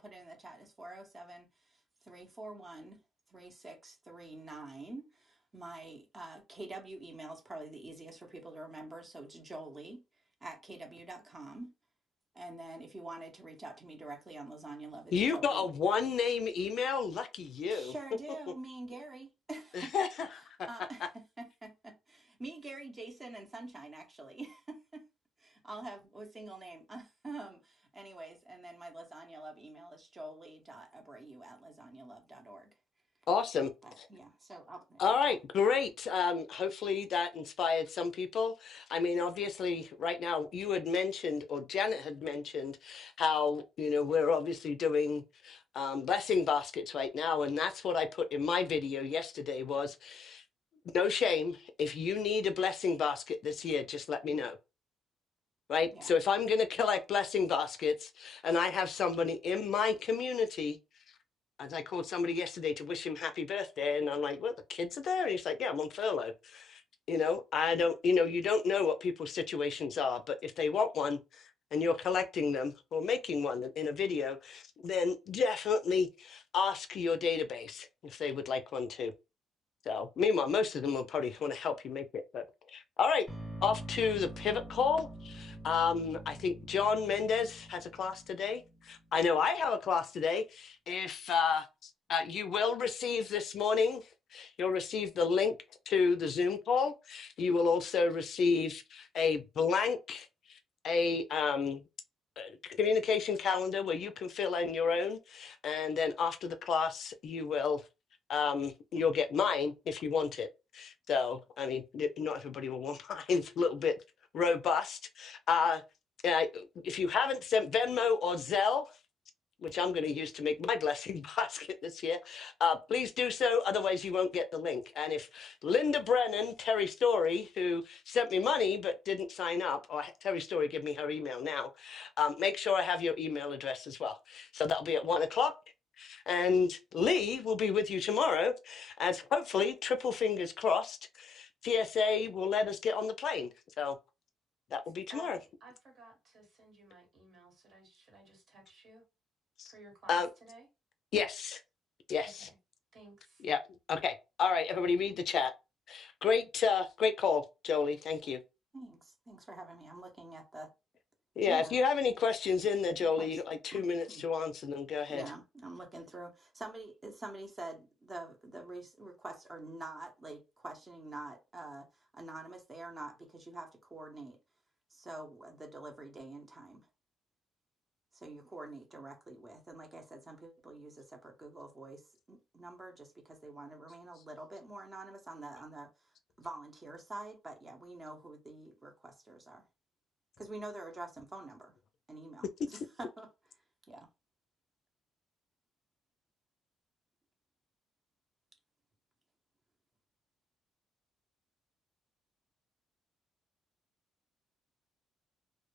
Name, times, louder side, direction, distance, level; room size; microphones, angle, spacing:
voice 1, 0.0-3.0 3.3-10.0 10.4-11.7 12.3-15.7 17.7-19.9 20.3-25.0 25.4-32.7 33.8-35.4 55.9-56.1 108.9-109.1 158.7-160.7 161.5-161.8 163.2-163.4 163.7-164.3 165.1-174.4 174.9-176.9 178.1-189.7 190.4-191.7 192.1-193.3 193.9-194.1, right 2 dB, 30° right, 0.8 m, -47 dB
voice 2, 15.1-17.9 19.7-20.1 20.6-20.7 33.3-33.7 35.0-50.4 50.9-54.6 55.7-60.8 61.6-66.8 67.1-71.2 71.7-79.1 79.9-82.4 82.7-83.2 83.6-94.0 94.3-95.5 95.9-100.6 100.8-101.8 102.4-107.8 108.3-110.5 110.7-113.9 114.3-115.8 116.2-118.9 119.6-135.5 136.0-143.5 143.8-144.0 144.7-145.4 149.6-149.7 150.1-150.3 151.1-151.6 152.1-152.5 153.4-153.6 153.9-155.5 155.9-158.4 161.4-165.2, left 5 dB, 65° left, 0.3 m, -31 dB
sound 1, 83.3-89.3, right 1 dB, 5° left, 0.9 m, -46 dB
voice 3, 145.1-149.0 149.6-150.7 152.2-152.5 152.9-153.4, right 2 dB, 55° right, 1.2 m, -56 dB
2.1 x 2.0 x 3.0 m
cardioid pair, 90°, 0 cm